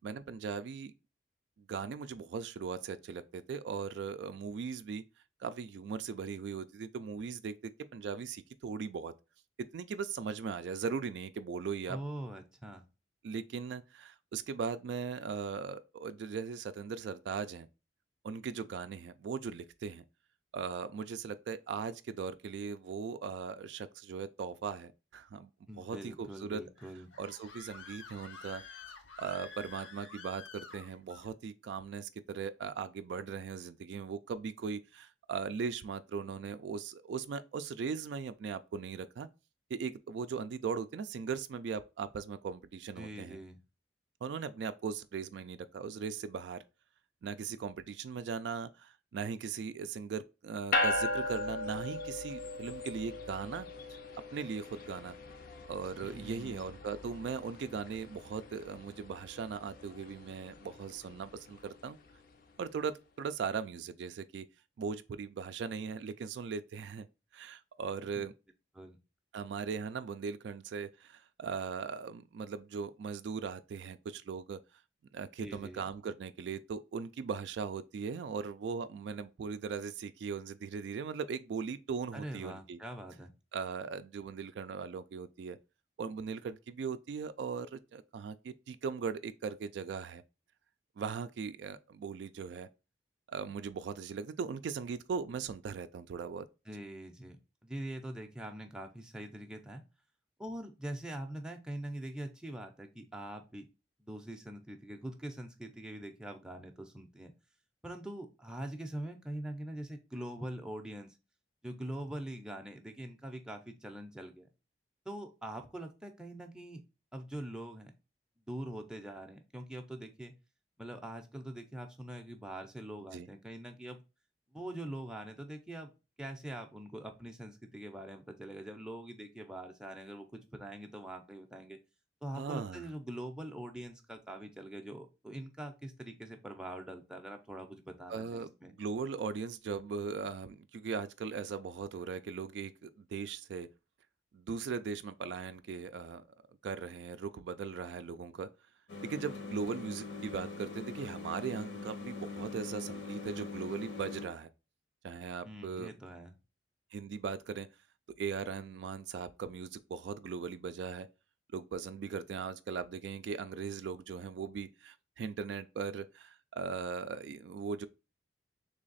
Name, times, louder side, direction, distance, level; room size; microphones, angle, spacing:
voice 1, 0.0-0.9 1.6-5.0 5.4-9.1 9.7-12.0 13.2-17.7 18.2-20.0 20.5-25.5 25.8-26.6 27.2-28.6 29.2-39.3 39.7-43.4 44.2-46.6 47.2-53.7 54.3-55.1 55.7-62.0 62.6-64.5 64.8-67.1 67.3-68.3 69.3-74.6 75.1-82.8 83.5-85.6 86.0-90.2 91.0-92.7 93.3-96.5 123.1-123.3 132.3-132.8 138.1-138.5 138.8-143.7 144.3-146.2 146.6-148.5 149.0-154.5 155.0-155.9 156.9-157.7 158.2-161.1 161.5-167.9, right 6 dB, 70° right, 0.3 m, -39 dB
voice 2, 11.9-12.8 25.7-27.1 43.0-43.6 56.0-56.7 68.2-68.3 68.7-69.0 75.4-75.9 82.1-83.3 96.7-99.8 100.4-103.7 104.0-107.3 107.8-111.2 111.6-114.5 115.1-116.8 117.1-117.9 118.5-120.3 120.8-124.0 124.5-125.9 126.2-131.8 132.2-138.7 155.4-156.3, right 1 dB, 5° right, 0.5 m, -43 dB
Screaming, 26.8-31.3, left 5 dB, 90° left, 0.7 m, -50 dB
sound 1, 50.7-62.3, left 2 dB, 50° left, 0.5 m, -39 dB
sound 2, 148.9-154.3, left 4 dB, 70° left, 1.0 m, -42 dB
3.4 x 3.2 x 3.9 m
head